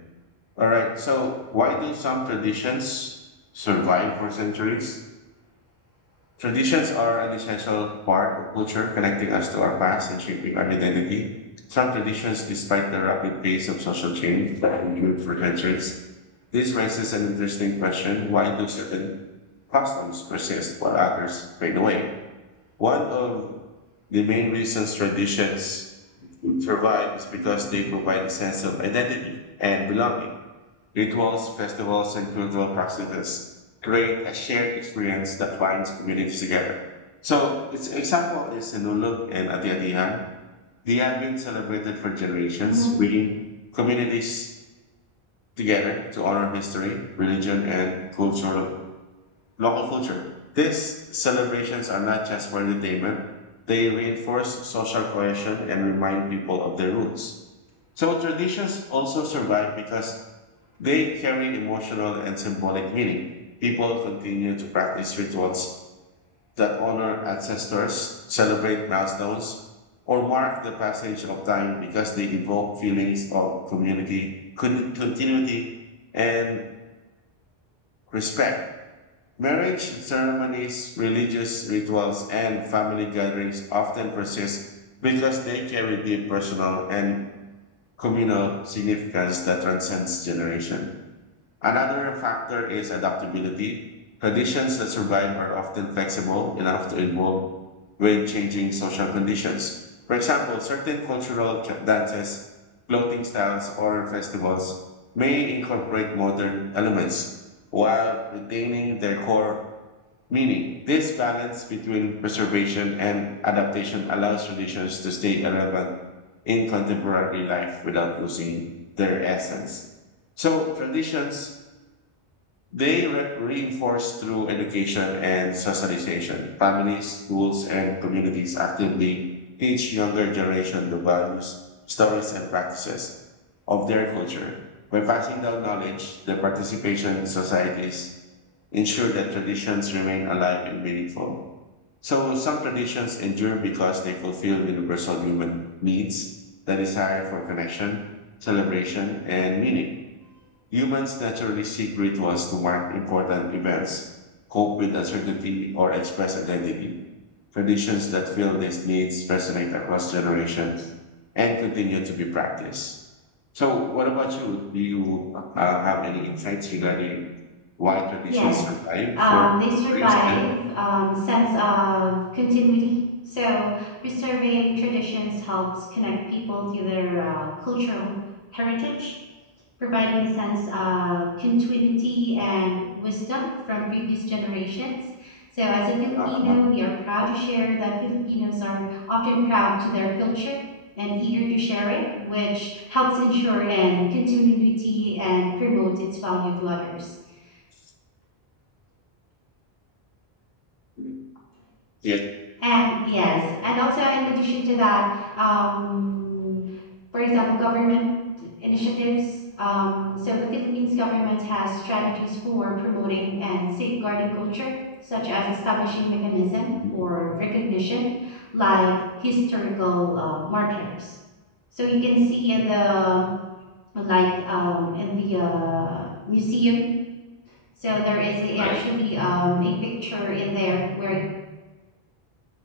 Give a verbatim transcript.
All right. So, why do some traditions survive for centuries? Traditions are an essential part of culture, connecting us to our past and shaping our identity. Some traditions, despite the rapid pace of social change that endured for centuries, this raises an interesting question: why do certain customs persist while others fade away? One of the main reasons traditions survive is because they provide a sense of identity and belonging. Rituals, festivals, and cultural practices create a shared experience that binds communities together. So, its example is Sinulog and Ati-Atihan. They have been celebrated for generations, bringing communities together to honor history, religion, and cultural local culture. These celebrations are not just for entertainment, they reinforce social cohesion and remind people of their roots. So traditions also survive because they carry emotional and symbolic meaning. People continue to practice rituals that honor ancestors, celebrate milestones, or mark the passage of time because they evoke feelings of community, con- continuity, and respect. Marriage ceremonies, religious rituals, and family gatherings often persist because they carry deep personal and communal significance that transcends generation. Another factor is adaptability. Traditions that survive are often flexible enough to evolve with changing social conditions. For example, certain cultural tra- dances, clothing styles, or festivals may incorporate modern elements while retaining their core meaning. This balance between preservation and adaptation allows traditions to stay relevant in contemporary life without losing their essence. So, traditions they re- reinforce through education and socialization. Families, schools, and communities actively teach younger generation the values, stories, and practices of their culture. By passing down knowledge, the participation in societies ensure that traditions remain alive and meaningful. So some traditions endure because they fulfill universal human needs, the desire for connection, celebration, and meaning. Humans naturally seek rituals to mark important events, cope with uncertainty, or express identity. Traditions that fill these needs resonate across generations and continue to be practiced. So, what about you? Do you uh, have any insights regarding why traditions Yes. survive for Um, they centuries? And survive um, sense of continuity. So preserving traditions helps connect people to their uh, cultural heritage, providing a sense of continuity and wisdom from previous generations. So, as a uh, Filipino, we are proud to share that Filipinos are often proud to their culture and eager to share it, which helps ensure and continuity and promote its value to others. yeah, And yes, and also in addition to that, um, for example, government initiatives. Um, so the Philippines government has strategies for promoting and safeguarding culture, such as establishing mechanism for recognition, like historical uh, markers. So you can see in the like um, in the uh, museum. So there is a, right. actually um, a picture in there where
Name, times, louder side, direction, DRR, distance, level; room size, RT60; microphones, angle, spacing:
voice 1, 0.6-3.1 3.5-5.0 6.4-11.3 11.7-15.9 16.5-19.1 19.7-22.1 22.8-23.6 24.1-25.9 26.4-30.4 30.9-33.4 33.8-36.8 37.2-40.2 40.8-43.4 43.7-44.5 45.6-48.7 49.6-50.3 50.5-53.2 53.7-57.3 58.0-60.2 60.8-63.2 63.6-65.7 66.6-69.6 70.1-74.3 74.6-75.6 76.1-76.7 78.1-78.6 79.4-84.6 85.0-87.2 88.0-90.9 91.6-93.8 94.2-97.4 98.0-99.8 100.1-102.4 102.9-104.8 105.1-107.3 107.7-109.6 110.3-115.9 116.5-118.6 119.0-119.9 120.4-121.5 122.7-129.2 129.6-131.6 131.9-133.1 133.7-134.6 134.9-138.1 138.7-141.4 142.0-146.3 146.7-148.0 148.4-149.9 150.7-154.1 154.5-157.0 157.5-160.9 161.4-163.0 163.5-167.3 167.8-169.5 169.9-170.4 186.0-186.6 201.0-201.2 202.0-202.2 216.7-217.0 228.6-228.8, left 4 dB, 70° left, 4 dB, 1.1 m, -25 dB
voice 2, 168.3-168.6 169.2-173.0 173.3-178.1 178.5-179.1 179.8-185.0 185.2-190.6 191.0-197.1 202.6-206.7 207.1-208.0 208.4-209.2 209.6-214.7 215.1-221.1 221.8-223.3 223.9-226.8 227.8-231.2, left 1 dB, 85° left, -7 dB, 2.9 m, -23 dB
9.4 x 6.8 x 3.1 m, 1.1 s
omnidirectional pair, 1.0 m